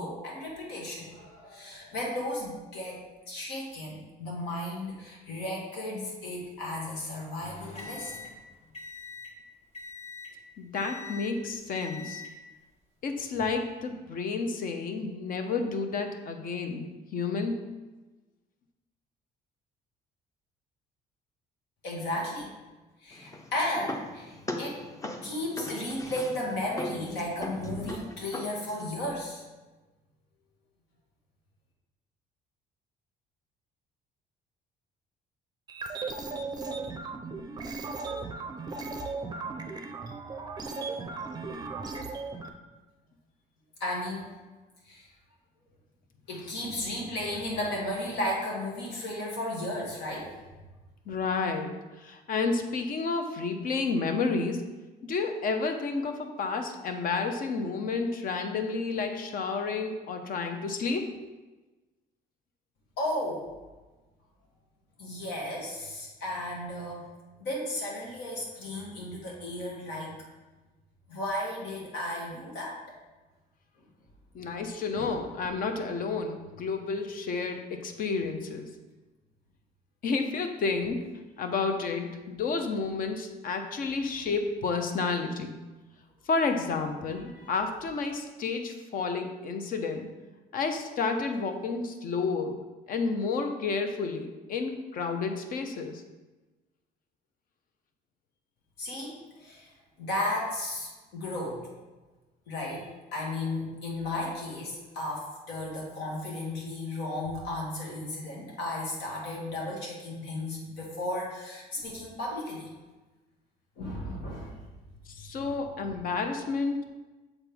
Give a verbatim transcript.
ego, and reputation. When those get shaken, the mind records it as a survival risk. That makes sense. It's like the brain saying, never do that again, human. Exactly. And it keeps replaying the memory like a movie trailer for years. I mean, it keeps replaying in the memory like a movie trailer for years, right? Right. And speaking of replaying memories, do you ever think of a past embarrassing moment randomly, like showering or trying to sleep? Oh, yes. And uh, then suddenly I scream into the air like, why did I do that? Nice to know I'm not alone. Global shared experiences. If you think about it, those moments actually shape personality. For example, after my stage falling incident, I started walking slower and more carefully in crowded spaces. See, that's growth, right? I mean, in my case, after the confidently wrong answer incident, I started double checking things before speaking publicly. So, embarrassment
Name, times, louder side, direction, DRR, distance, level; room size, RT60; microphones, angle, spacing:
voice 1, 0.0-3.0 3.3-8.2 21.8-22.5 23.0-29.4 43.8-44.3 44.8-45.1 46.3-50.3 63.0-63.5 65.0-67.0 67.4-70.2 71.1-72.8 74.9-75.1 87.0-87.5 98.8-99.7 100.0-101.6 102.5-112.7 113.8-114.6, left 1 dB, 85° left, -3 dB, 1.8 m, -34 dB
sound 1, 7.4-9.4 9.7-10.4 10.7-11.4 11.7-12.4 13.2-13.4, left 4 dB, 35° left, 1.2 m, -43 dB
voice 2, 10.6-12.2 13.0-17.6 46.5-46.6 51.1-54.6 55.0-61.1 74.3-78.7 80.0-81.1 81.4-85.5 86.3-90.1 90.5-92.6 92.9-96.0 115.1-116.9, left 4 dB, 55° left, 6 dB, 0.8 m, -31 dB
sound 2, 23.1-28.9, left 1 dB, 20° left, 0.6 m, -40 dB
sound 3, 35.7-42.5, right 4 dB, 25° right, 0.5 m, -36 dB
6.9 x 4.3 x 3.5 m, 1.2 s
cardioid pair, 110°, 17 cm